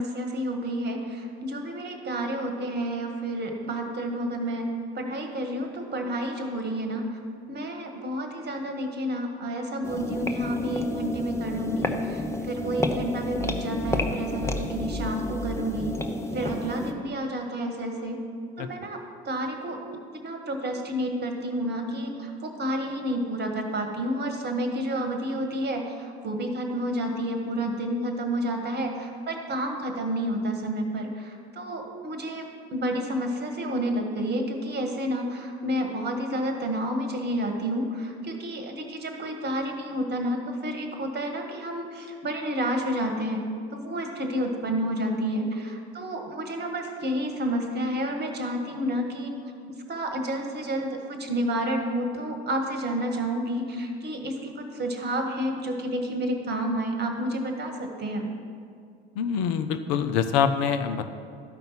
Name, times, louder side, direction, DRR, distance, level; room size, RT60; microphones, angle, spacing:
voice 1, 0.0-7.2 7.5-16.0 16.3-18.2 18.6-19.0 19.2-19.8 20.1-43.4 43.7-49.3 49.9-58.3, right 1 dB, 30° right, 3 dB, 1.5 m, -30 dB
sound 1, 9.8-16.9, left 1 dB, 10° left, 0.7 m, -30 dB
voice 2, 59.2-61.1, left 7 dB, 55° left, 9 dB, 0.6 m, -25 dB
12.5 x 5.2 x 5.9 m, 2.3 s
figure-of-eight pair, 65°, 32 cm